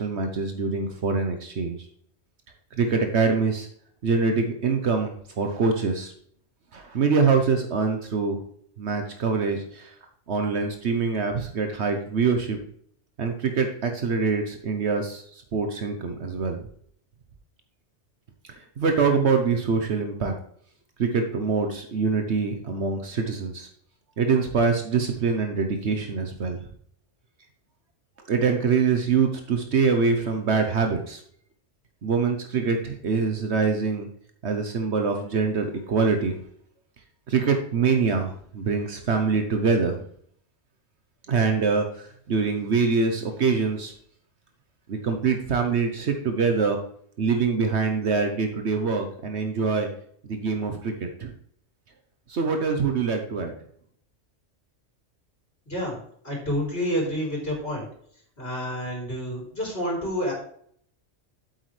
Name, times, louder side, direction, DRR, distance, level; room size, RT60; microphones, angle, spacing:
voice 1, 0.0-1.8 2.8-3.7 4.0-6.1 6.7-8.4 8.8-9.9 10.3-12.6 13.2-16.6 18.5-20.4 21.0-23.7 24.2-26.6 28.3-31.2 32.0-34.1 34.4-36.4 37.3-40.1 41.3-43.9 44.9-46.8 47.2-49.9 50.2-51.3 52.3-53.5, right 5 dB, 65° right, 5 dB, 1.2 m, -24 dB
voice 2, 55.7-56.0 56.2-57.9 58.4-60.3, equal, 50° left, -3 dB, 3.7 m, -28 dB
8.3 x 8.1 x 3.3 m, 0.63 s
omnidirectional pair, 1.3 m